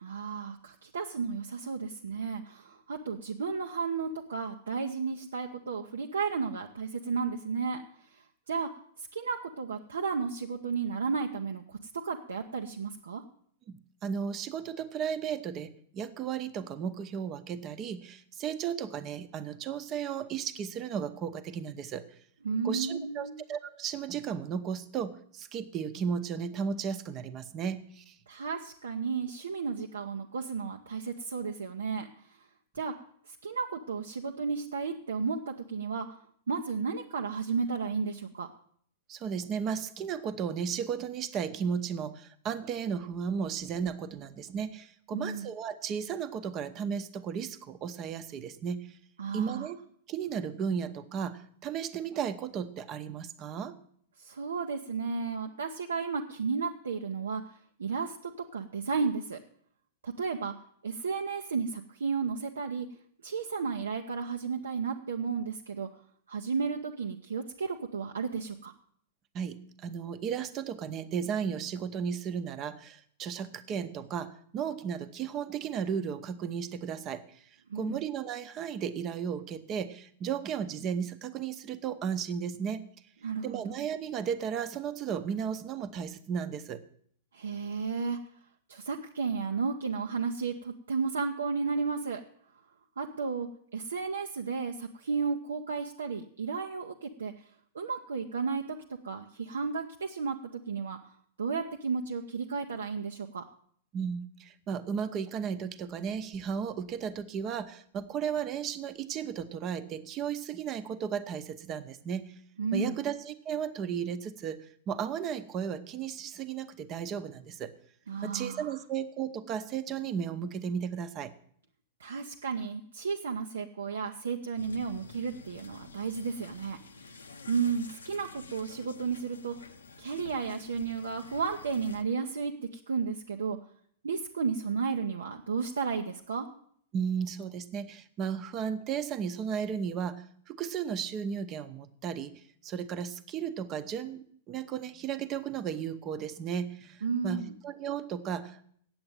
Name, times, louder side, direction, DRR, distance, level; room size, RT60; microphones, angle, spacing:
voice 1, 0.0-8.7 9.0-13.2 22.4-23.5 28.3-32.4 32.7-32.9 33.3-36.2 36.5-38.5 45.1-45.5 49.2-49.7 54.2-59.4 60.0-60.5 60.8-62.9 63.2-65.9 66.3-68.7 77.7-78.0 83.2-83.6 87.3-88.2 88.7-92.2 93.0-97.5 97.7-101.0 101.4-103.4 112.6-113.0 118.1-118.8 122.0-129.7 130.0-133.6 134.0-136.5 147.0-147.5, right 5 dB, 70° right, 3 dB, 0.6 m, -33 dB
voice 2, 13.7-22.1 22.6-28.1 39.1-48.9 49.3-49.8 50.1-53.7 69.3-77.2 77.7-82.8 83.4-86.8 103.9-112.2 112.7-117.7 118.2-121.3 136.9-148.7, right 7 dB, 30° right, 12 dB, 0.8 m, -34 dB
sound 1, 124.6-132.0, left 4 dB, 75° left, 0.6 m, -50 dB
8.8 x 7.9 x 9.0 m, 0.62 s
figure-of-eight pair, 100°, 0 cm